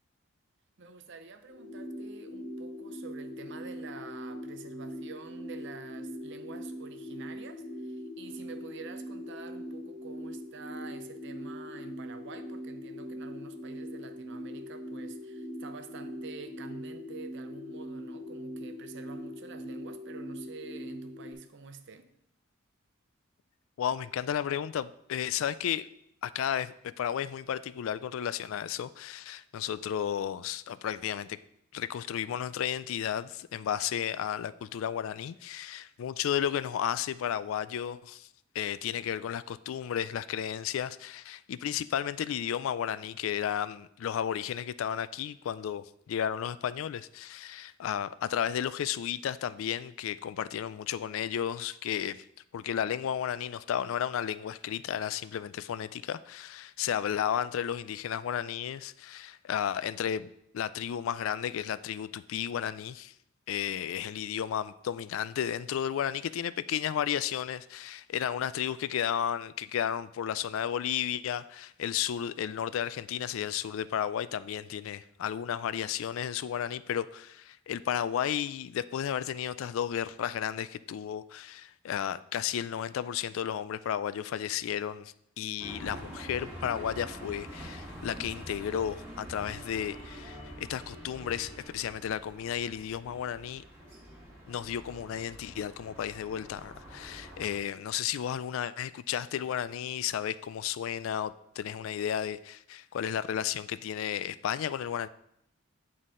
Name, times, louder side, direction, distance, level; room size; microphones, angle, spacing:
voice 1, 0.8-22.1, right 4 dB, 60° right, 0.6 m, -48 dB
sound 1, 1.5-21.3, equal, 40° left, 1.4 m, -41 dB
voice 2, 23.8-25.9 26.2-31.4 31.7-38.3 38.5-52.2 52.5-63.1 63.5-93.6 94.5-105.1, left 9 dB, 70° left, 0.3 m, -33 dB
sound 2, 85.6-97.6, equal, 10° right, 1.7 m, -46 dB
9.1 x 4.1 x 3.7 m
head